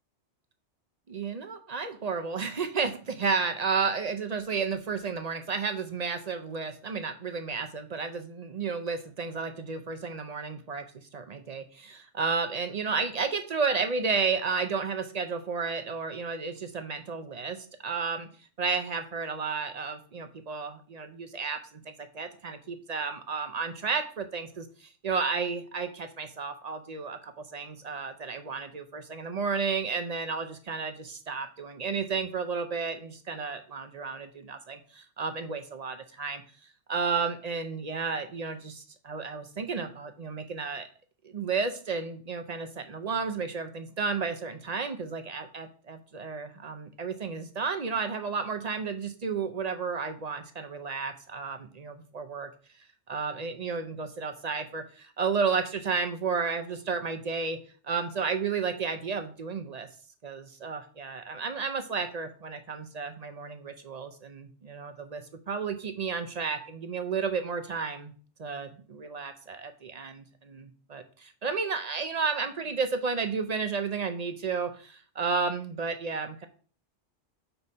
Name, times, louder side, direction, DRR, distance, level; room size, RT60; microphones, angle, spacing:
voice 1, 1.1-18.3 18.6-36.4 36.9-40.9 41.2-52.5 53.1-57.6 57.8-59.9 60.2-68.1 68.4-76.5, right 5 dB, 45° right, 7 dB, 0.6 m, -32 dB
4.5 x 4.1 x 5.3 m, 0.42 s
omnidirectional pair, 1.2 m